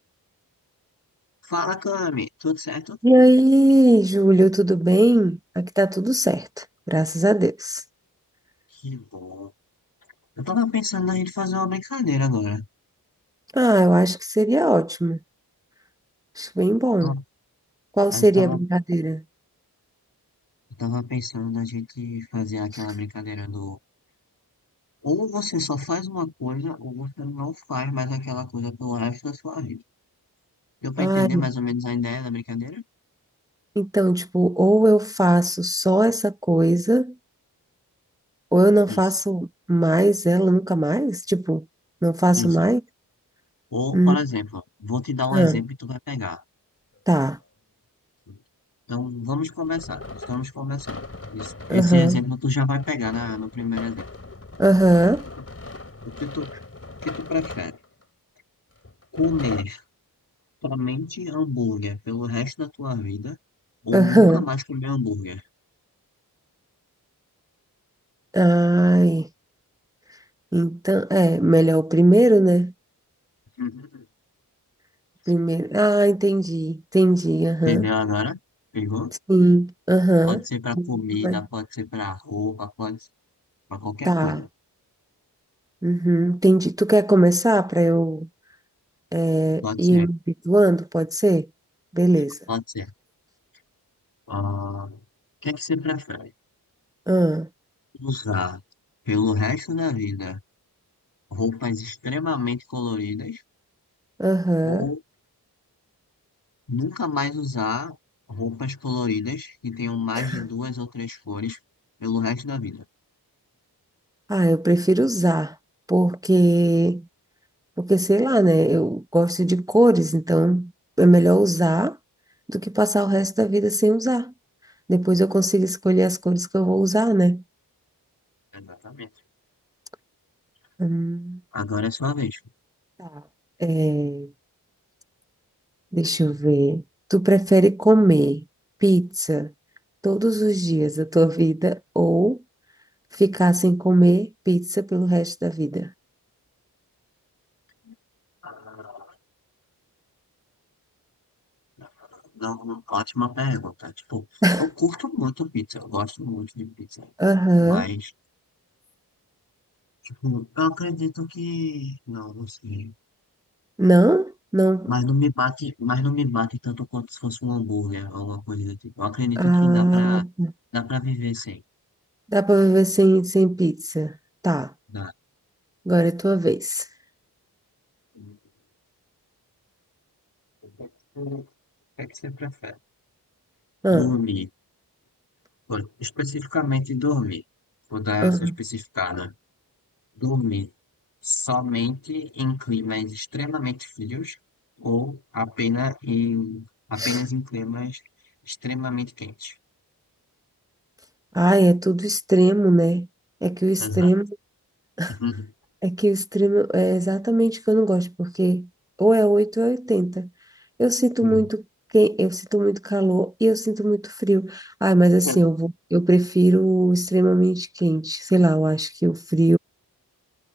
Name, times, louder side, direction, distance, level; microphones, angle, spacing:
voice 1, 1.4-3.0 8.7-9.5 10.4-12.6 17.0-17.2 18.1-18.6 20.8-23.8 25.0-29.8 30.8-32.8 38.9-39.0 42.4-42.6 43.7-46.4 48.3-48.4 48.9-54.0 56.0-56.5 57.0-57.8 59.1-59.8 60.6-63.4 63.8-65.4 73.6-74.0 77.6-78.4 78.7-79.1 80.2-83.0 83.7-84.5 89.6-90.1 92.5-92.9 94.3-95.0 95.4-96.3 98.0-98.6 99.1-100.4 101.3-103.4 104.6-105.0 106.7-108.0 108.3-111.6 112.0-112.8 128.5-129.1 131.5-132.4 147.9-148.0 148.4-149.1 151.8-154.2 154.6-157.1 157.6-158.1 160.0-162.9 164.9-170.2 170.7-171.6 174.9-175.1 178.2-178.4 180.6-180.9 181.2-181.5 182.0-182.8 183.9-184.5 185.7-187.4 187.9-189.3 190.2-190.7 191.2-194.4 194.8-198.0 198.5-199.5 203.8-204.1 205.1-205.5 211.2-211.4 215.2-215.4, left 4 dB, 55° left, 2.4 m, -27 dB
voice 2, 3.0-7.8 13.5-15.2 16.4-17.1 18.0-19.2 31.0-31.5 33.8-37.1 38.5-41.6 42.0-42.8 43.9-44.2 45.3-45.6 47.1-47.4 51.7-52.2 54.6-55.2 63.9-64.4 68.3-69.3 70.5-72.7 75.3-77.9 79.3-80.4 80.7-80.9 81.2-81.4 84.0-84.4 85.8-88.3 89.1-90.2 90.4-91.5 91.9-92.4 97.1-97.5 104.2-104.9 110.2-110.4 114.3-115.5 115.9-117.0 117.8-120.7 121.0-122.0 122.5-124.3 124.9-127.4 130.8-131.4 133.0-133.2 133.6-134.3 135.9-136.8 137.1-138.4 138.8-139.5 140.0-142.4 143.1-145.9 154.4-154.7 157.2-157.9 163.8-164.9 169.4-170.5 172.3-174.2 174.4-174.7 175.9-176.9 183.8-184.1 188.2-188.5 197.0-197.2 201.3-203.1 203.4-204.4 205.0-205.2 205.8-208.7 209.0-210.3 210.8-211.6 211.9-219.6, right 1 dB, 10° right, 0.8 m, -19 dB
sound 1, 47.0-47.1 49.6-52.3 52.8-58.0 58.8-59.6, left 2 dB, 35° left, 3.3 m, -38 dB
cardioid pair, 45°, 40 cm